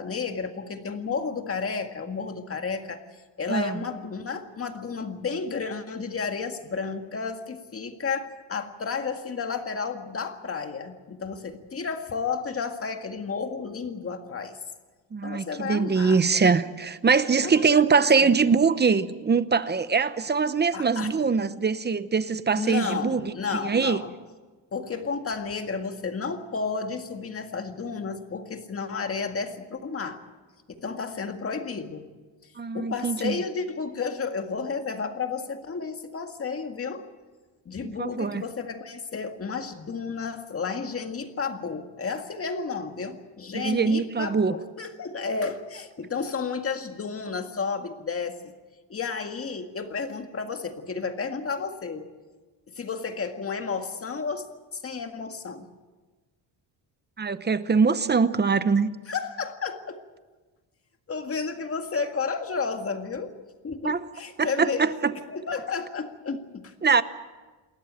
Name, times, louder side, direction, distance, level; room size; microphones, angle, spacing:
voice 1, 0.0-3.0 3.4-14.6 15.2-16.2 17.4-18.3 20.7-21.1 22.6-24.1 24.7-30.2 30.8-32.1 32.7-37.1 37.7-48.5 48.9-52.1 52.8-54.4 54.7-55.7 59.1-60.0 61.1-63.3 63.6-66.7, left 5 dB, 30° left, 1.9 m, -32 dB
voice 2, 3.5-3.8 15.1-24.0 32.6-33.4 37.8-38.4 43.5-44.6 57.2-58.9 63.8-64.0 64.4-65.1 66.8-67.0, right 5 dB, 25° right, 0.8 m, -23 dB
28.0 x 13.5 x 8.9 m
cardioid pair, 150°, 44 cm